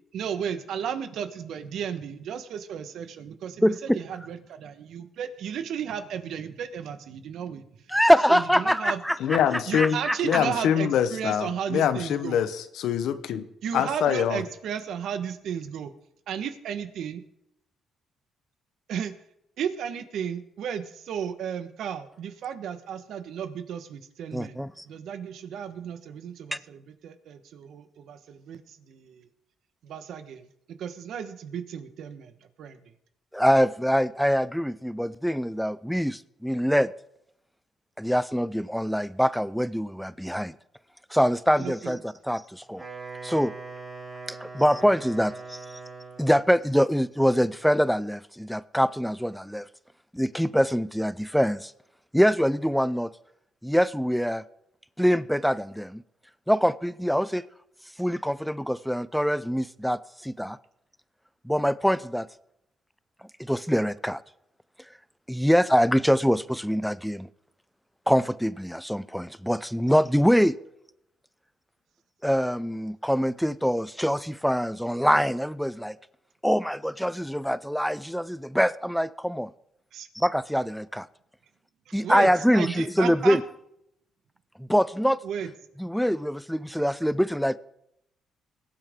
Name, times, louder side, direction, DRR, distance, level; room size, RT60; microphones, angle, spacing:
voice 1, 0.1-7.6 8.3-9.0 9.7-12.4 13.6-15.9 16.3-17.2 18.9-19.1 19.6-29.3 29.8-30.5 30.8-32.3 32.6-32.8 41.6-42.0 79.9-80.1 81.9-83.4 85.2-85.5, right 8 dB, 75° right, 10 dB, 1.2 m, -34 dB
voice 2, 3.6-4.0 7.9-9.4 9.7-10.2 24.3-24.8 26.5-26.6 33.3-36.9 38.0-40.5 41.1-42.8 43.2-43.5 44.3-45.6 46.2-49.6 50.1-51.7 52.1-53.1 53.6-54.4 55.0-56.0 56.5-57.4 58.0-60.6 61.4-62.3 63.4-64.2 65.3-67.3 68.1-70.5 72.2-76.0 76.4-79.5 80.2-81.1 81.9-83.4 84.6-85.2 85.8-87.6, equal, ahead, 18 dB, 0.5 m, -24 dB
voice 3, 9.2-10.0 10.2-13.5 13.7-14.4, left 9 dB, 80° left, 12 dB, 0.9 m, -25 dB
Wind instrument woodwind instrument, 42.6-46.5, right 3 dB, 20° right, 6.1 m, -41 dB
20.5 x 9.0 x 3.7 m, 0.79 s
cardioid pair, 90°, 0 cm